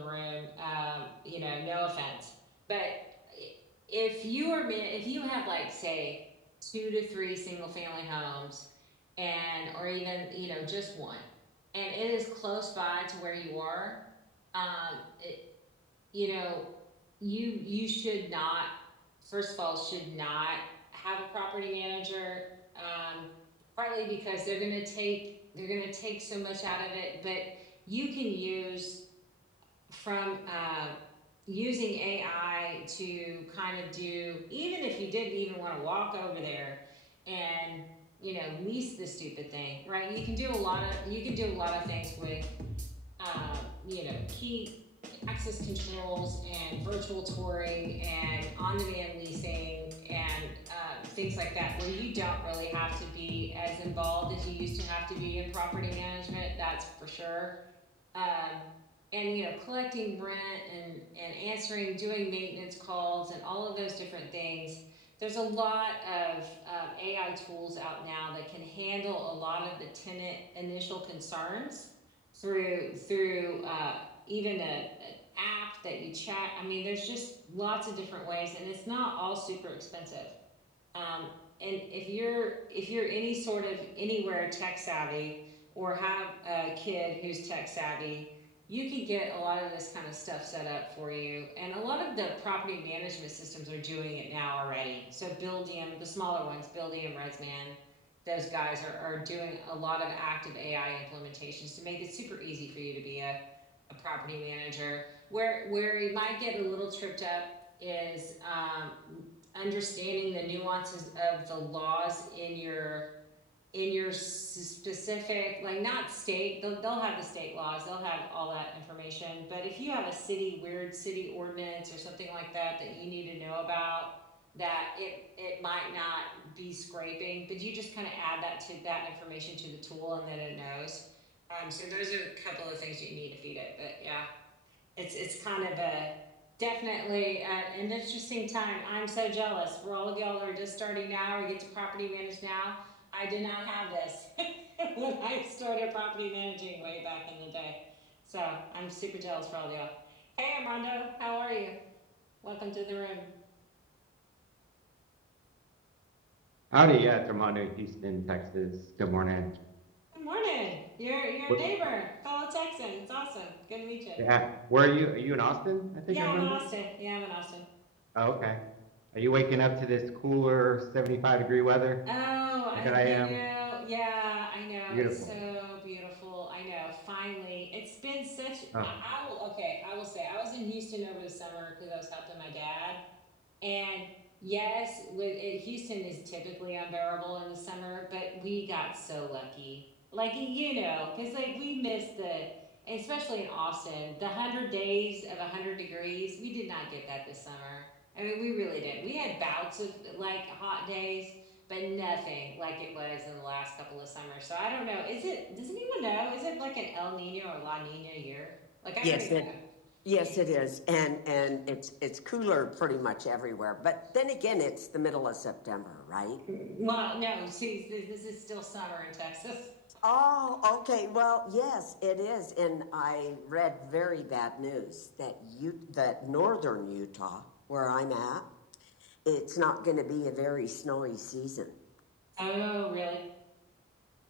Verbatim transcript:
room, um, you know, no offense, but if you are, if you have like, say, two to three single family homes and, or even, you know, just one, and it is close by to where you are, um, it, you know, you, you should not, first of all, should not have a property manager, um, partly because they're going to take, they're going to take so much out of it, but you can use from, uh, using A I to kind of do, even if you didn't even want to walk over there and, you know, lease the stupid thing, right? You can do a lot of, you can do a lot of things with, uh, you know, key access controls and virtual touring and on-demand leasing and uh, things like that, where you don't really have to be as involved as you used to have to be in property management, that's for sure. Um, and, you know, collecting rent and, and answering, doing maintenance calls and all of those different things. There's a lot of um, A I tools out now that can handle a lot of the tenant initial concerns through, through uh, even a, an app that you chat. I mean, there's just lots of different ways, and it's not all super expensive. Um, and if you're, if you're any sort of anywhere tech savvy or have a kid who's tech savvy, you can get a lot of this kind of stuff set up for you. And a lot of the property management systems are doing it now already. So Buildium, the smaller ones, Buildium, ResMan, those guys are, are doing a lot of active A I implementations to make it super easy for you to be a, a property manager. Where, where you might get a little tripped up is um, understanding the nuances of the laws in your in your specific, like not state, they'll, they'll have the state laws, they'll have all that information, but if you have a city, weird city ordinance or something like that that you need to know about, that it, it might not be scraping, but you just kind of add that to that information to the tool and then it knows. Um, so those are a couple of things you need to feed it, but yeah, it's, it's kind of a, definitely uh, an interesting time. I'm so jealous for all of y'all who are just starting now or get to property manage now. I did not have this when I started property managing way back in the day. So I'm super jealous for all of y'all. Hey, Armando, how are you? Welcome to the room. Howdy, yeah, it's Armando, Houston, Texas. Good morning. Good morning. You're, you're a neighbor, fellow Texan. It's awesome. Good to meet you. Yeah. Where are you? Are you in Austin? I think yeah, I I'm in Austin. Yeah, I'm in Austin. Oh, okay. Are you waking up to this cooler seventy-five degree weather? Oh, like I, I am. know. Yeah, I know. Beautiful. It's so beautiful. I know. Finally, it's been such. Oh. I, I will. Okay, I will say I was in Houston over the summer because I was helping my dad, and yes, with it, Houston is typically unbearable in the summer, but we got so lucky. Like you know, because like we missed the, especially in Austin, the hundred days of a hundred degrees. We did not get that this summer. I mean, we really did. We had bouts of like hot days, but nothing like it was in the last couple of summers. So I don't know. Is it, does anyone know? Is it like an El Nino or La Nina year? Like I yes, it, know. Yes, it is. And and it's it's cooler pretty much everywhere. But then again, it's the middle of September, right? Well, no, see, this is still summer in Texas. Oh, okay. Well, yes, it is. And I read very bad news that you that northern Utah, where I'm at, it's not going to be a very snowy season. Oh, really?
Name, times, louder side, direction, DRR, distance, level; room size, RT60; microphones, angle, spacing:
voice 1, 0.0-2.3 2.7-3.0 3.3-3.5 3.9-6.2 6.6-8.7 9.2-11.2 11.7-13.9 14.5-15.3 16.1-16.6 17.2-18.7 19.2-20.6 20.9-22.4 22.7-23.3 23.8-25.2 25.5-29.0 29.9-31.0 31.5-37.8 38.2-42.5 43.2-44.7 45.3-57.5 58.1-58.6 59.1-71.9 72.3-74.0 74.3-80.3 80.9-81.3 81.6-88.2 88.7-97.7 98.3-103.4 104.0-107.4 107.8-109.2 109.5-113.1 113.7-124.1 124.5-131.0 131.5-134.3 135.0-136.1 136.6-147.8 148.0-151.7 152.4-153.3 160.1-164.2 166.1-167.6 172.1-183.0 183.6-184.1 184.4-189.8 190.1-192.5 192.9-197.8 198.1-208.5 208.8-209.5 210.2-210.3 216.5-219.7 232.4-233.2, right 2 dB, 20° right, -2 dB, 1.1 m, -36 dB
sound 1, 40.2-41.0 41.3-42.9 43.3-43.6 43.9-44.4 44.7-44.8 45.0-47.0 47.3-48.9 49.3-49.6 49.9-50.4 50.7-50.8 51.0-53.0 53.3-56.0 56.3-56.5, right 1 dB, 40° right, 0.8 m, -39 dB
voice 2, 156.7-158.7 159.0-159.5 164.2-164.4 164.7-166.6 168.1-168.6 169.1-172.0 172.8-173.3 174.9-175.4 178.7-178.9, right 4 dB, 85° right, 8 dB, 0.6 m, -27 dB
voice 3, 209.0-209.4 210.1-216.4 220.0-227.4 227.7-228.4 229.3-231.7, left 7 dB, 90° left, 13 dB, 0.4 m, -31 dB
7.6 x 5.9 x 2.5 m, 0.91 s
head